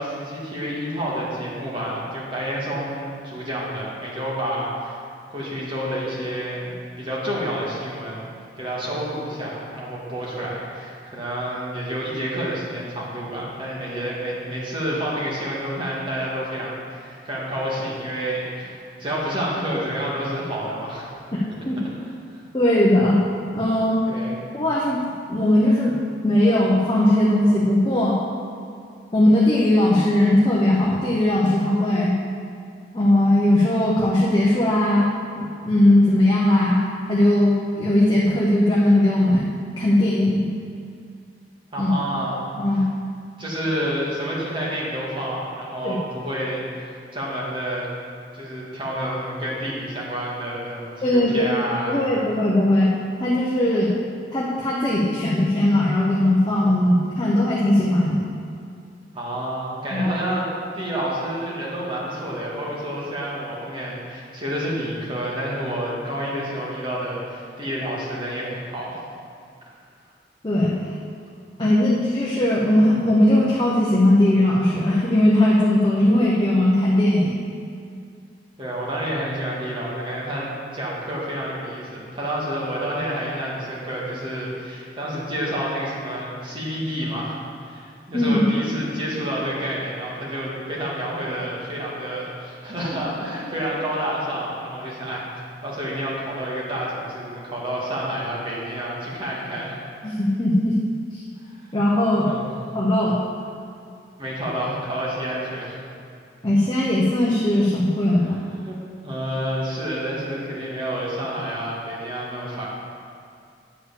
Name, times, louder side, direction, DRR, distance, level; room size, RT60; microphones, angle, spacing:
voice 1, 0.0-5.0 5.3-8.3 8.6-21.1 22.3-22.4 24.1-24.4 41.7-42.4 42.7-42.9 43.4-47.9 48.3-52.3 59.1-60.5 60.7-69.0 78.6-95.2 95.6-99.8 100.1-100.2 101.4-101.5 102.2-102.5 104.2-105.8 108.6-108.8 109.0-112.7, equal, 30° right, -5 dB, 1.9 m, -29 dB
voice 2, 21.3-21.8 22.5-23.2 23.5-24.0 24.5-25.0 25.3-26.0 26.2-28.2 29.1-32.2 32.9-35.1 35.4-36.8 37.1-39.5 39.8-40.5 41.8-41.9 42.6-42.9 45.8-46.0 51.0-51.5 51.9-52.9 53.2-53.9 54.3-58.2 59.9-60.0 70.4-70.9 71.6-77.4 88.1-88.4 100.0-100.7 101.1-101.2 101.7-102.3 102.7-103.2 106.4-108.4, left 1 dB, 25° left, -5 dB, 0.9 m, -19 dB
8.7 x 4.8 x 7.0 m, 2.3 s
head